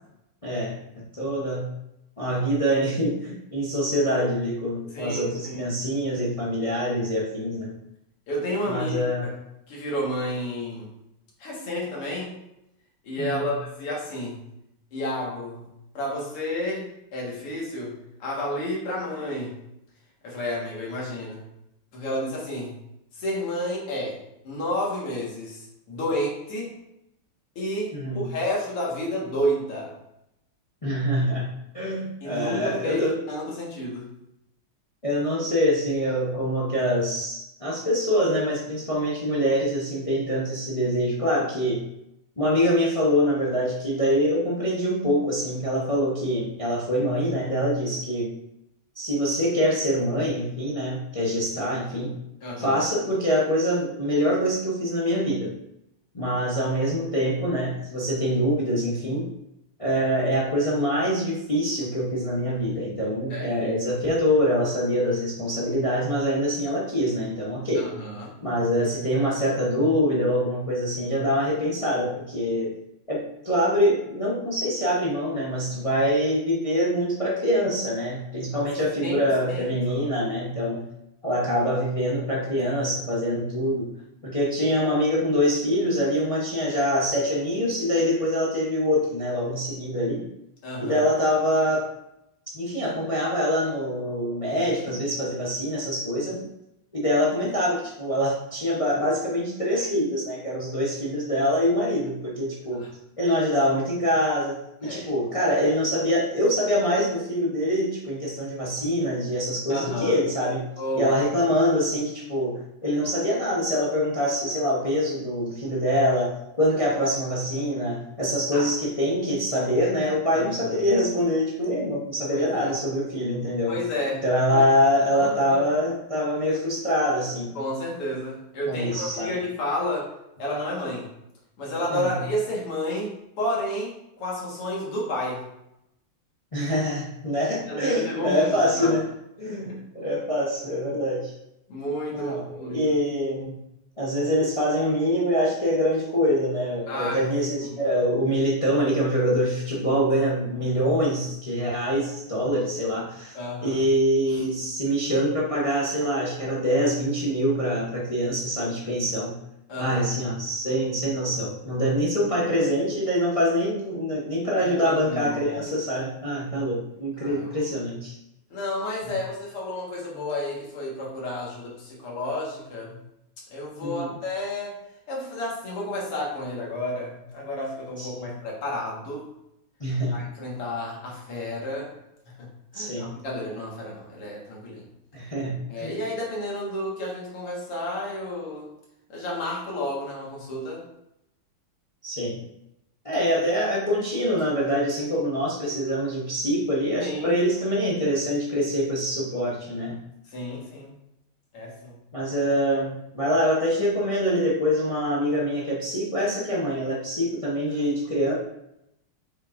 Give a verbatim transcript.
É, é toda uma vida em, em sociedade ali com, com as Sim, outras sim. criancinhas e familiares e afins, né? Eu tenho uma Mas amiga é. que virou mãe recente também, e ela Uhum. dizia assim: Iago, pra você é difícil, avalie pra mãe. Eu falei: é, amiga, eu imagino. Porque ela disse assim: ser mãe é nove meses doente e o Uhum. resto da vida doida. E nunca É, eu, fez não- tanto sentido. eu não sei, assim, eu- como que as, as pessoas, né, mas principalmente mulheres, assim, têm tanto esse desejo. Claro que uma amiga minha falou, na verdade, que daí eu compreendi um pouco, assim, que ela falou que ela foi mãe, né, dela disse que se você quer ser mãe, enfim, né, quer gestar, enfim, Aham. faça porque é a coisa, a melhor coisa que eu fiz na minha vida. Mas, ao mesmo tempo, né, se você tem dúvidas, enfim, é é a coisa mais difícil que eu fiz na minha vida. Então, É. é, é desafiador, ela sabia das responsabilidades, mas ainda assim ela quis, né? Então, ok. Aham. Mas é, se tem uma certa dúvida ou alguma coisa assim, já dá uma repensada, porque é, tu abre, não, não sei se abre mão, né? Mas tu vai viver muito para a criança, né? Principalmente a cem por figura cento. feminina, né? Então, ela acaba vivendo para a criança, fazendo tudo. Porque eu tinha uma amiga com dois filhos ali, uma tinha já sete aninhos, e daí depois ela teve o outro, né, logo em seguida ali. E daí Aham. ela tava, enfim, acompanhava ela no, no médico, às vezes fazer vacina, essas coisas. E daí ela comentava que, tipo, ela tinha ba- basicamente três filhos, né, que eram os dois filhos dela e o marido, porque, tipo, ele não ajudava muito em casa. E, É. tipo, cara, ele não sabia, eu sabia mais do filho dele, tipo, em questão de vacinas, de essas coisas, do que Aham. ele, sabe? E ela Oh, reclamando, assim, que, tipo, ele não sabia nada. Se ela perguntasse, sei lá, o peso do, do filho dela, quando que é a próxima vacina, essas coisas que tem que saber, né? O pai não aham. saberia responder, tipo, nem, não, não saberia Pois nada é. sobre o filho, entendeu? Pois é. Então ela, ela tava, tava meio frustrada, assim, Com certeza. Eu com tenho uma isso, amiga sabe? que fala, ela não é mãe, mas ela adoraria Uhum. ser mãe, porém com as funções do pai. Né? Ela me chegou É muito, fácil, né? sabe? É fácil, é verdade. Muito, muito, Não, muito. e às vezes eles fazem o mínimo e acham que é grande coisa, né? Eu até Ai, vi esses sim. dias, o Militão ali, que é um jogador de futebol, ganha milhões de reais, dólares, sei lá, Aham. e se mexendo para pagar, sei lá, acho que era dez vinte mil para para criança, sabe, de pensão. Ah, Aham. assim, ó, sem, sem noção. Não deve nem seu pai presente e daí não faz nem, nem para ajudar a bancar a criança, Não. sabe? Ah, tá louco. Incri- Impressionante. Não, mas é, você falou uma coisa boa aí que foi procurar ajuda psicológica. Eu vou Uhum. até. Eu vou fazer assim, eu vou conversar com ele agora. Agora eu acho que eu tô um pouco mais preparado pra enfrentar a fera. Não, Sim. brincadeira, ele não é uma fera, não. Ele é tranquilinho. É, e aí, dependendo do que a gente conversar, eu, eu já marco logo, né, uma consulta. Sim. É, e até é contínuo, na verdade, assim como nós precisamos de psico ali, acho que para Sim, eles também é interessante crescer com esse suporte, né? sim, sim. É sim. Mas uh, vai lá, eu até te recomendo ali depois uma amiga minha que é psico, essa que é mãe, ela é psico também de, de criança.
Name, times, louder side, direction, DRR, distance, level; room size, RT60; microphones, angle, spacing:
voice 1, 0.4-0.7 1.1-1.7 2.2-7.8 8.7-9.3 13.2-13.5 27.9-28.3 30.8-33.2 35.0-41.8 42.4-48.3 48.9-52.1 52.6-55.5 56.1-59.3 59.8-67.9 68.4-72.7 73.1-80.8 81.2-83.9 84.2-90.3 90.8-91.9 92.5-96.5 96.9-102.9 103.2-110.6 110.9-123.8 124.2-127.6 128.7-129.3 131.9-132.2 136.5-139.1 139.4-141.3 142.1-143.6 144.0-153.3 153.6-159.3 159.8-168.1 169.0-169.2 173.8-174.1 178.0-178.3 179.8-180.2 182.7-183.1 185.1-185.9 192.0-192.4 193.0-200.0 202.1-208.3, equal, 50° left, -5 dB, 0.4 m, -25 dB
voice 2, 4.9-5.7 8.3-9.3 9.7-10.9 11.4-12.3 13.0-14.4 14.9-15.7 15.9-16.8 17.1-19.5 20.2-21.4 21.9-22.8 23.1-24.2 24.4-26.7 27.6-29.9 32.2-34.1 52.4-52.8 63.3-63.5 67.8-68.3 78.5-78.6 79.0-79.2 79.5-80.1 90.6-91.0 102.8-102.9 104.8-105.1 109.7-110.2 110.8-111.2 118.5-118.6 120.3-120.5 122.3-122.7 123.7-124.2 124.5-124.6 125.1-125.6 127.6-130.1 130.4-131.1 131.6-133.1 133.4-135.4 137.7-139.0 139.5-139.8 141.7-142.8 146.9-147.2 147.7-147.8 153.3-153.8 154.3-154.4 159.7-160.0 164.5-165.6 167.2-167.5 168.5-173.0 173.5-174.8 175.1-179.3 180.1-181.9 182.3-182.5 182.7-184.9 185.7-188.7 189.1-190.8 197.0-197.4 200.3-200.9 201.5-202.0, left 1 dB, 85° left, -4 dB, 2.6 m, -31 dB
7.7 x 5.4 x 2.5 m, 0.84 s
omnidirectional pair, 2.4 m